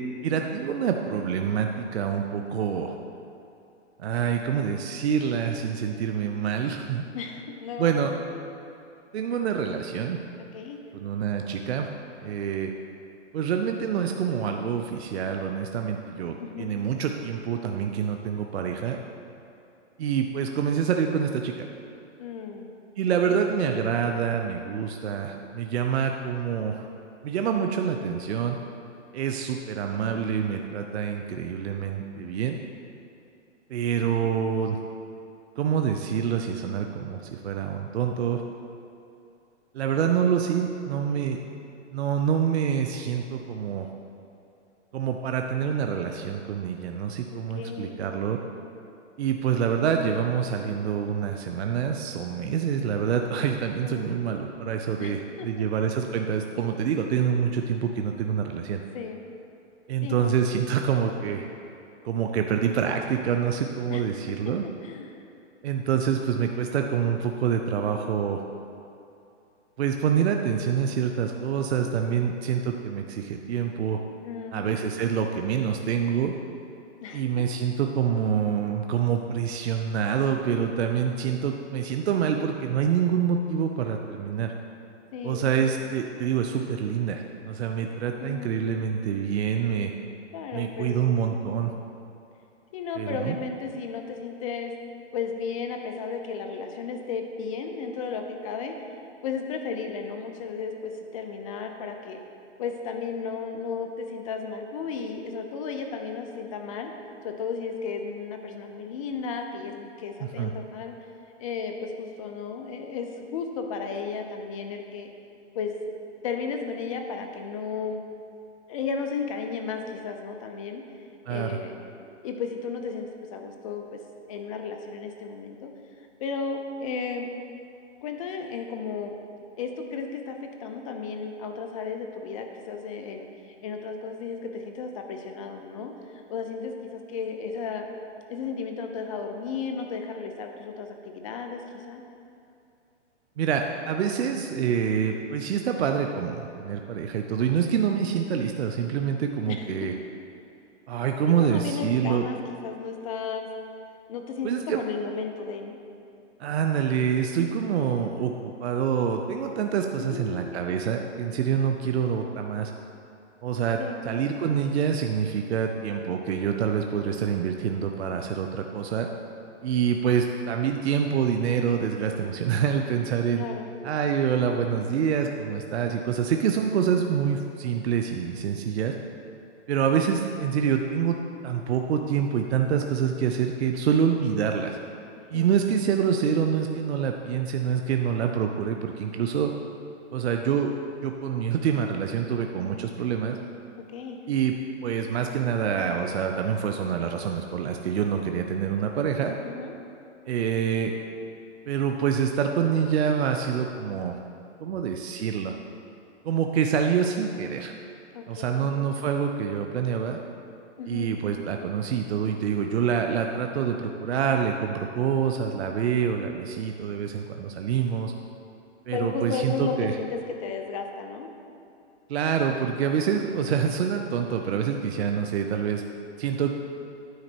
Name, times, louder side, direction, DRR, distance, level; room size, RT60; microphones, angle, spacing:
voice 1, 0.2-2.9 4.0-7.0 7.8-8.1 9.1-10.2 10.9-11.9 12.2-12.7 13.3-19.0 20.0-21.6 23.0-26.9 27.2-28.6 29.1-32.6 33.7-34.8 35.6-38.4 39.7-41.4 41.9-43.9 44.9-48.4 49.2-58.8 59.9-61.5 62.0-64.7 65.6-68.4 69.8-74.0 74.5-76.3 77.1-84.5 85.2-89.9 90.5-91.7 92.9-93.4 110.4-110.5 121.3-121.6 143.4-149.9 150.9-152.3 154.4-154.8 156.4-162.7 163.4-169.1 169.6-173.4 173.8-178.9 179.7-181.2 181.4-184.8 185.3-189.5 190.1-190.7 191.0-193.4 194.3-194.5 194.8-199.4 200.3-201.0 201.7-204.2 204.6-205.6 206.2-207.7 208.3-210.2 210.9-218.1 218.9-219.9 222.1-225.8 226.2-226.6, right 8 dB, 60° right, 4 dB, 0.6 m, -26 dB
voice 2, 7.1-8.1 10.5-10.8 16.4-16.7 22.2-22.7 23.2-23.4 34.0-34.4 47.3-48.0 53.8-54.2 55.0-55.7 58.9-59.2 60.0-60.4 63.9-64.0 64.8-65.2 72.0-72.1 74.2-74.7 77.0-77.2 85.1-85.4 85.8-85.9 88.2-88.6 90.3-91.1 92.7-94.7 95.1-98.8 99.2-102.2 102.6-106.9 107.2-110.9 111.4-115.1 115.5-115.7 116.2-118.0 118.7-120.8 121.3-121.8 122.2-124.0 124.3-125.7 126.2-127.3 128.0-129.2 129.6-133.3 133.6-135.9 136.3-137.9 138.3-141.6 141.9-142.0 149.5-149.9 151.3-152.4 152.6-153.5 154.1-155.8 160.0-160.4 163.8-164.0 173.3-173.7 185.2-185.5 193.9-194.2 199.4-199.7 208.1-208.7 210.8-211.1 218.9-221.3, left 5 dB, 30° left, 5 dB, 0.5 m, -34 dB
9.6 x 3.9 x 6.0 m, 2.6 s
hypercardioid pair, 140°, 36 cm